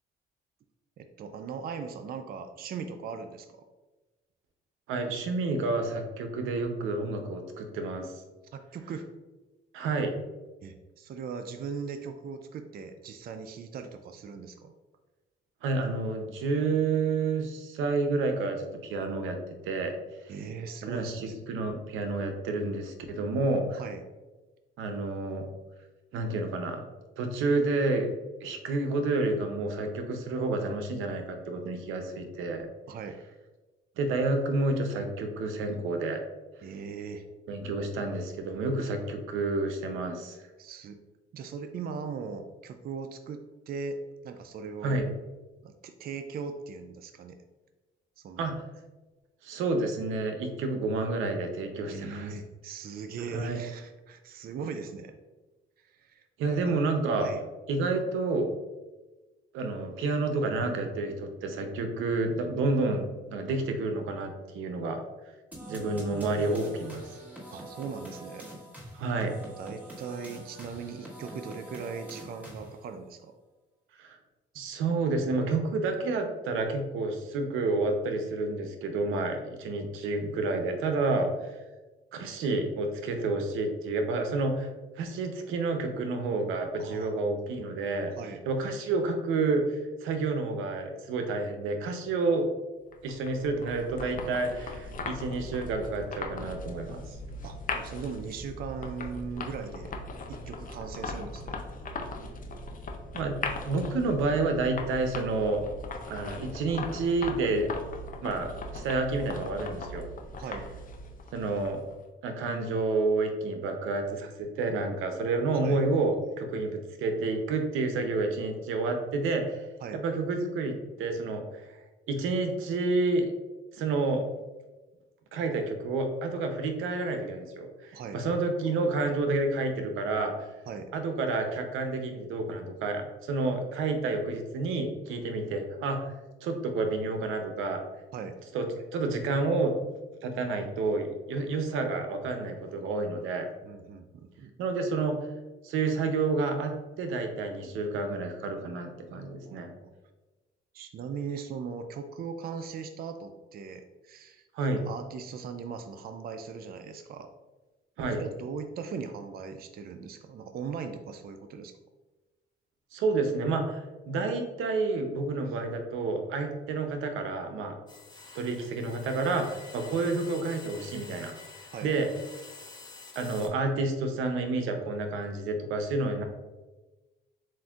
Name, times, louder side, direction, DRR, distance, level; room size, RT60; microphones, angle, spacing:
voice 1, 1.0-3.6 8.5-9.1 10.6-14.7 20.3-21.4 23.7-24.0 32.9-33.2 36.6-37.3 40.6-41.0 41.3-45.0 45.6-47.4 48.2-48.6 51.9-55.2 55.8-56.3 56.7-56.8 57.2-57.4 67.5-68.5 69.6-73.3 86.8-87.3 88.2-88.4 97.4-99.9 100.3-101.6 110.4-110.7 115.6-115.8 119.8-120.0 127.9-128.2 130.7-130.9 138.1-138.4 143.6-144.5 149.5-149.9 150.7-154.5 154.7-157.3 158.1-161.7 171.7-171.9, right 5 dB, 50° right, 7 dB, 0.4 m, -39 dB
voice 2, 4.9-8.1 9.7-10.1 15.6-19.4 19.6-19.9 20.8-23.8 24.8-25.4 26.1-26.8 27.2-28.1 28.4-32.7 34.0-36.2 37.5-40.4 44.8-45.0 48.4-48.5 49.4-52.4 53.3-53.6 56.4-57.3 57.7-58.5 59.5-65.0 65.7-67.0 68.9-69.4 74.0-74.2 74.5-81.6 82.1-84.7 85.0-88.1 88.4-92.5 93.0-97.0 103.1-105.7 106.1-107.7 108.2-110.1 111.3-111.8 112.2-119.6 119.9-121.7 122.1-123.3 123.7-124.2 125.3-130.3 130.9-136.1 136.4-137.8 138.5-138.7 138.9-139.7 140.2-143.5 144.6-145.2 145.6-149.7 154.5-154.8 158.0-158.2 162.9-167.7 168.3-171.3 171.8-172.1 173.2-176.2, right 3 dB, 90° right, 5 dB, 0.6 m, -29 dB
sound 1, 65.5-72.9, right 1 dB, 10° right, 1.4 m, -44 dB
sound 2, 92.9-111.9, left 2 dB, 45° left, 0.6 m, -39 dB
sound 3, 167.9-173.5, left 3 dB, 20° left, 1.1 m, -48 dB
7.3 x 2.5 x 2.4 m, 1.2 s
cardioid pair, 90°, 20 cm